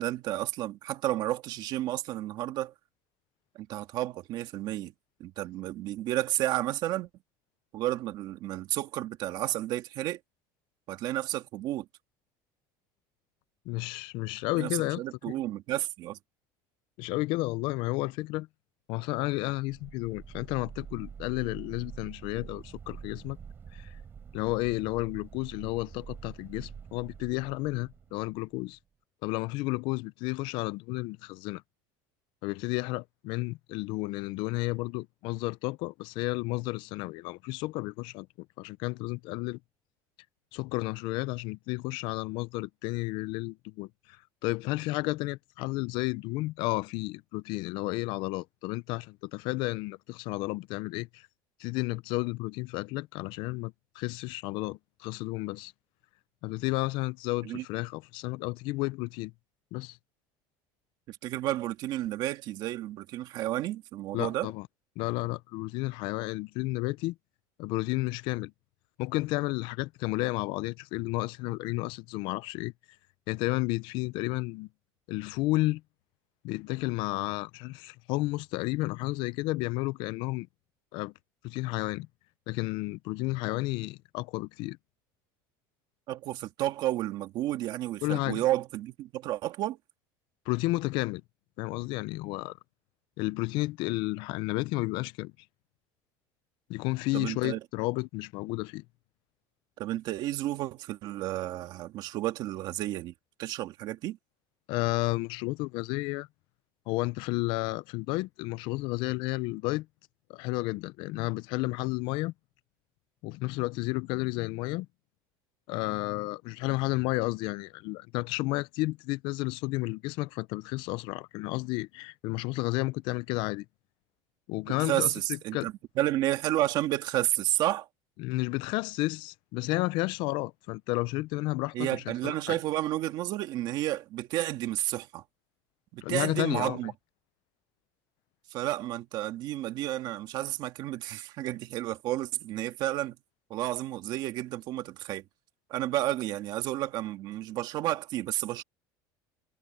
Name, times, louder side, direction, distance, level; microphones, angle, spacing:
voice 1, 0.0-2.7 3.6-4.9 5.2-7.1 7.7-10.2 10.9-11.9 14.6-16.2 57.4-57.6 61.1-64.5 86.1-89.8 97.1-97.6 99.8-103.1 103.4-104.2 124.7-127.9 131.7-135.2 135.9-136.9 138.5-143.2 143.5-145.2 145.7-148.6, right 14 dB, 50° right, 1.7 m, -31 dB
voice 2, 13.7-15.0 17.0-18.5 18.9-23.4 23.7-24.0 24.3-28.8 29.2-31.6 32.4-39.6 40.5-51.3 51.6-55.7 56.4-59.3 59.7-60.0 64.1-64.7 65.0-67.2 67.6-68.5 69.0-72.7 73.3-74.7 75.1-75.8 76.4-80.5 80.9-81.1 81.4-82.1 82.5-84.8 88.0-88.4 90.5-91.2 91.6-92.6 93.2-95.3 96.7-98.8 104.7-106.3 106.9-109.9 110.3-112.3 113.2-114.9 115.7-123.7 124.5-125.7 128.2-132.6 136.0-136.8, left 21 dB, 55° left, 0.5 m, -32 dB
sound 1, 19.4-28.7, right 7 dB, 25° right, 4.1 m, -46 dB
cardioid pair, 165°, 10 cm